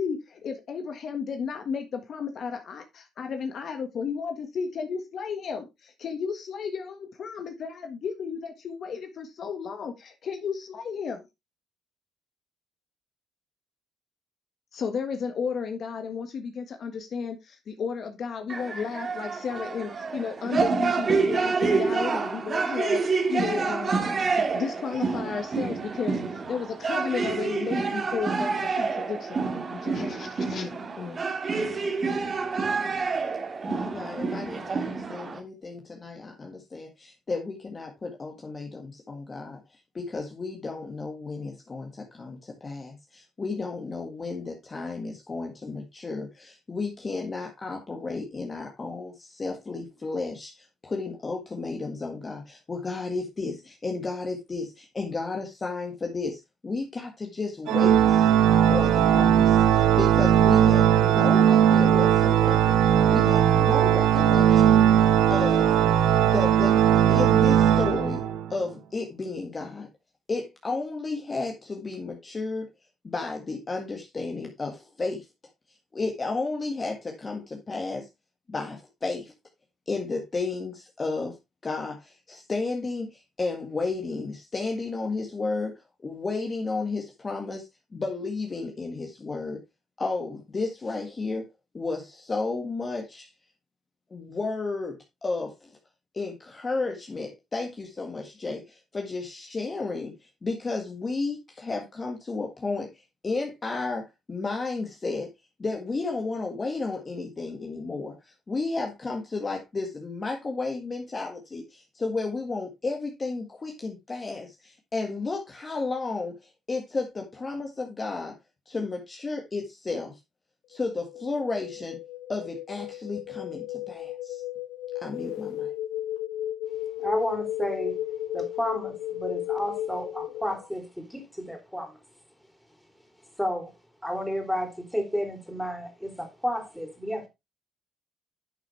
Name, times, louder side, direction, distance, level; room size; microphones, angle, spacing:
voice 1, 0.0-11.2 14.7-24.0 24.4-29.4 29.7-31.2, left 6 dB, 60° left, 1.6 m, -33 dB
sound 1, 18.5-35.4, right 4 dB, 40° right, 2.0 m, -28 dB
voice 2, 33.6-39.6 39.9-58.3 58.7-62.8 63.1-65.8 66.2-68.2 68.5-69.9 70.3-72.7 73.0-75.3 75.9-78.1 78.5-79.3 79.9-81.4 81.6-87.7 87.9-89.6 90.0-91.5 91.7-93.3 94.1-95.5 96.1-100.2 100.4-102.9 103.2-105.3 105.6-118.4 118.7-120.2 120.7-122.0 122.3-124.4 125.0-125.7, left 3 dB, 30° left, 1.8 m, -33 dB
Organ, 57.7-68.5, right 10 dB, 90° right, 1.1 m, -19 dB
sound 2, 120.7-130.6, left 12 dB, 85° left, 0.7 m, -34 dB
voice 3, 127.0-128.0 128.3-132.0 133.4-133.7 134.0-137.3, equal, ahead, 3.4 m, -31 dB
11.0 x 6.2 x 3.3 m
cardioid pair, 90°, 0 cm